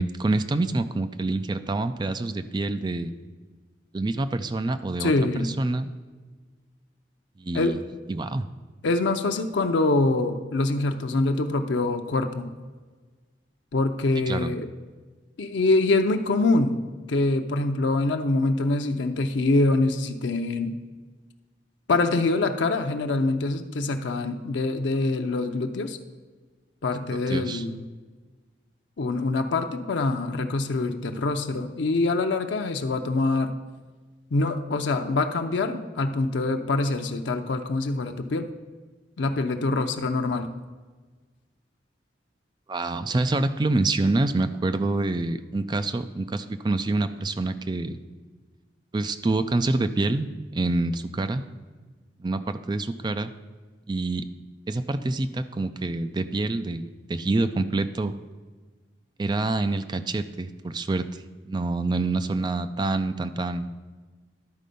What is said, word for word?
con esto mismo, como que le injertaban pedazos de piel de la misma persona o de otra Sí, persona es, y, y wow. es más fácil cuando los injertos son de tu propio cuerpo, Sí, claro. porque, y, y- y es muy común que, por ejemplo, en algún momento necesiten tejido, necesiten. Para el tejido de la cara, generalmente se- te sacan de, de los glúteos parte Glúteos. del, un- una parte para reconstruirte el rostro. Y a la larga eso va a tomar, no, o sea, va a cambiar al punto de parecerse tal cual como si fuera tu piel, la piel de tu rostro normal. Wow. ¿Sabes? Ahora que lo mencionas, me acuerdo de un caso, un caso que conocí de una persona que pues tuvo cáncer de piel en su cara, en una parte de su cara, y esa partecita como que de piel, de tejido completo, era en el cachete, por suerte, no, no en una zona tan, tan, tan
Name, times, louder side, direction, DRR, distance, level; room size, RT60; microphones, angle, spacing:
voice 1, 0.0-3.1 3.9-5.9 7.4-7.8 8.1-8.5 14.3-14.5 27.3-27.7 42.7-48.0 48.9-50.3 50.5-51.4 52.2-53.3 53.9-54.3 54.7-58.1 59.2-63.7, right 2 dB, 25° right, 11 dB, 0.4 m, -26 dB
voice 2, 5.0-5.5 7.5-7.8 8.8-12.5 13.7-14.7 15.4-20.8 21.9-26.0 26.8-27.9 29.0-33.5 34.3-38.5 39.2-40.5, left 2 dB, 90° left, 6 dB, 0.6 m, -25 dB
11.5 x 4.2 x 5.3 m, 1.4 s
head